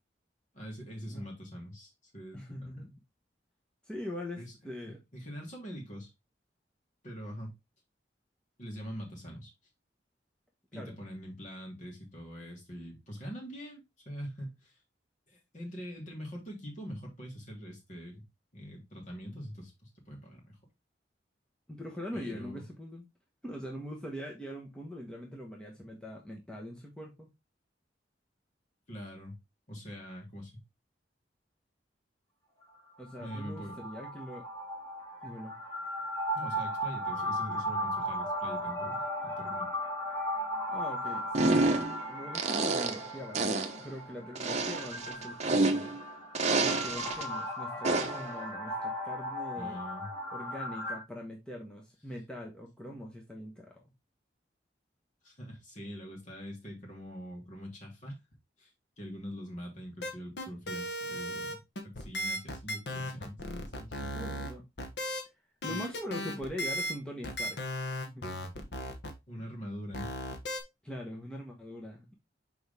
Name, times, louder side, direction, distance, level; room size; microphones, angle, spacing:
voice 1, 0.5-2.9 4.4-4.5 4.8-6.1 7.0-7.5 8.6-9.5 10.7-14.8 15.3-18.2 18.5-20.6 22.1-22.7 28.9-29.4 29.7-30.6 33.2-33.7 36.3-39.7 49.6-50.1 55.2-58.2 58.6-58.7 59.0-61.6 61.8-64.2 65.7-65.8 69.3-70.1, equal, 45° left, 3.0 m, -43 dB
voice 2, 2.3-2.9 3.9-5.0 10.7-11.0 21.7-23.1 23.4-27.3 33.0-34.5 35.2-35.5 40.7-45.9 46.5-49.8 50.3-53.8 64.0-64.6 65.6-67.6 67.8-68.4 69.4-69.5 70.8-72.1, left 1 dB, 5° left, 1.1 m, -42 dB
sound 1, 32.6-51.0, equal, 20° left, 2.5 m, -37 dB
sound 2, 41.3-42.0 42.3-43.1 43.3-43.8 44.3-46.0 46.3-47.2 47.8-48.3, right 3 dB, 40° right, 1.0 m, -28 dB
sound 3, 60.0-64.5 64.8-65.2 65.6-67.0 67.2-69.1 69.9-70.6, equal, 70° left, 1.3 m, -36 dB
6.3 x 4.7 x 3.5 m
head